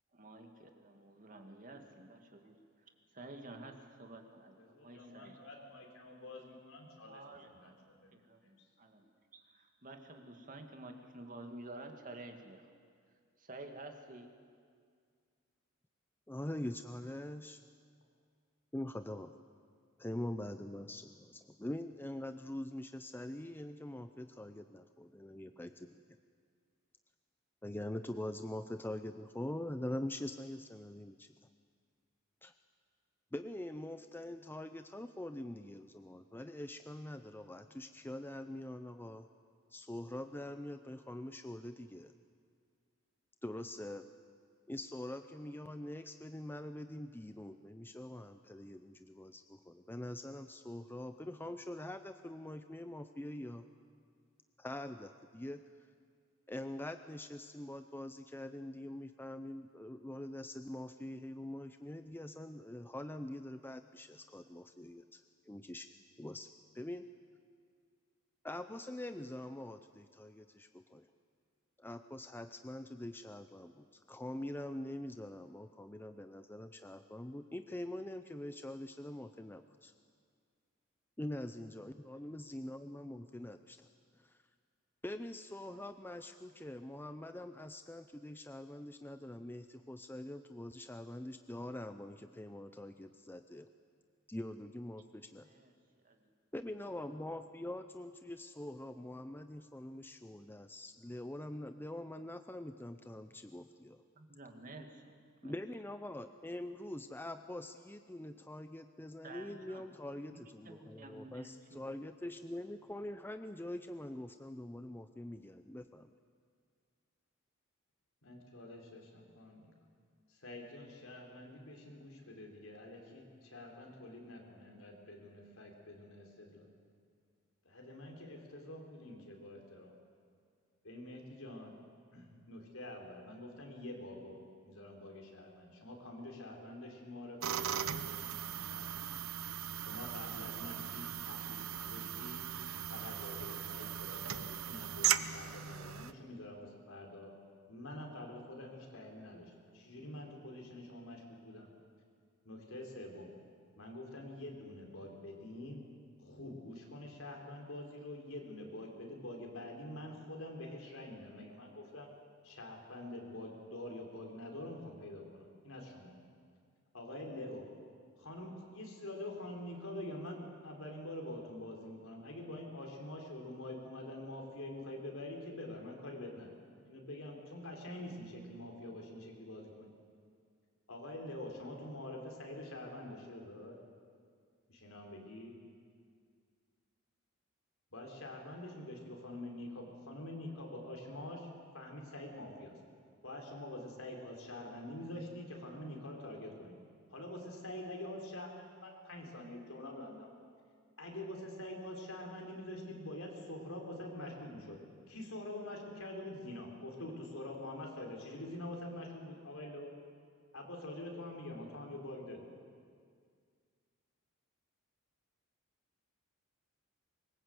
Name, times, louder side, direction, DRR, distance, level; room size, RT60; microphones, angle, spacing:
voice 1, 0.1-2.6 2.8-5.4 7.1-7.7 8.1-12.7 13.4-14.3 95.3-95.7 96.0-96.3 104.1-105.1 105.4-105.6 109.2-109.9 110.3-111.8, right 2 dB, 40° right, 4 dB, 2.2 m, -51 dB
voice 2, 4.6-7.2 7.5-8.1 8.4-8.5 118.2-119.7 120.3-126.6 127.6-129.9 130.8-131.7 132.1-139.0 139.8-142.5 142.9-147.3 147.7-151.7 152.4-153.3 153.8-155.8 156.2-162.1 162.4-166.1 166.9-167.7 168.2-179.9 180.9-183.8 184.7-185.6 187.9-191.5 191.7-192.8 193.2-196.8 197.1-200.3 201.0-204.8 205.1-209.9 210.5-212.5, left 1 dB, 85° left, 1 dB, 4.7 m, -46 dB
voice 3, 16.3-17.6 18.7-19.4 20.0-26.0 27.6-31.3 32.4-32.5 33.3-39.3 39.7-42.1 43.4-44.1 44.7-53.7 54.6-55.9 56.5-66.5 66.7-67.1 68.4-71.1 71.8-79.9 81.2-83.9 84.2-84.4 85.0-93.7 94.3-95.5 96.5-104.0 105.4-116.1, left 1 dB, 10° left, 8 dB, 0.6 m, -44 dB
sound 1, 137.4-146.1, right 10 dB, 85° right, 0.8 m, -38 dB
25.0 x 22.0 x 8.1 m, 2.1 s
head